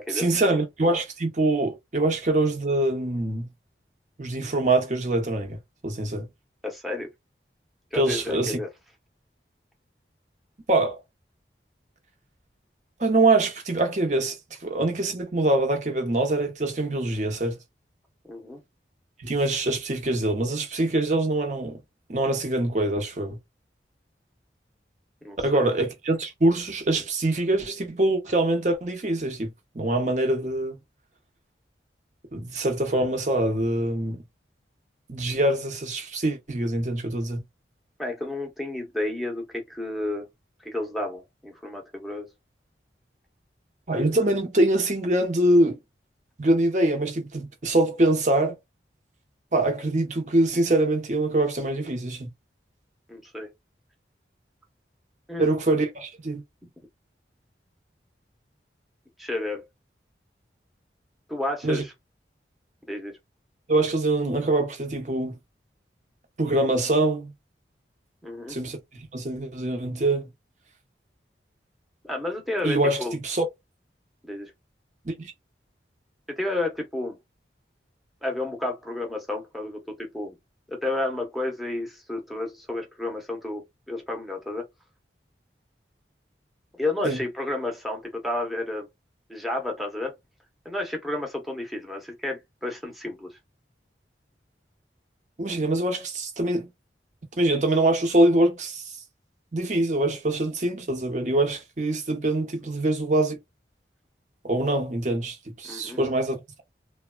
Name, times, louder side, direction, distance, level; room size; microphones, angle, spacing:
voice 1, 0.1-3.5 4.2-5.6 5.8-6.3 7.9-8.6 10.7-11.0 13.0-17.6 19.2-21.8 22.1-23.4 25.4-29.5 29.7-30.8 32.3-34.2 35.1-37.4 43.9-45.8 46.4-48.6 49.5-52.3 55.4-56.4 61.6-61.8 63.7-65.4 66.4-67.3 68.5-70.3 72.6-73.4 75.0-75.3 87.0-87.2 95.4-96.7 97.4-99.0 99.5-103.4 104.4-106.6, right 2 dB, 40° right, 0.8 m, -24 dB
voice 2, 6.6-7.1 7.9-8.7 18.3-18.6 25.2-25.7 38.0-40.3 40.6-42.3 53.1-53.5 55.3-55.5 59.2-59.7 61.3-61.9 62.9-63.2 68.2-68.6 72.0-73.1 74.2-74.5 76.3-77.2 78.2-80.4 80.7-84.6 86.8-88.9 89.3-90.1 90.6-93.4 105.7-106.0, left 2 dB, ahead, 0.8 m, -31 dB
3.4 x 2.2 x 2.3 m
head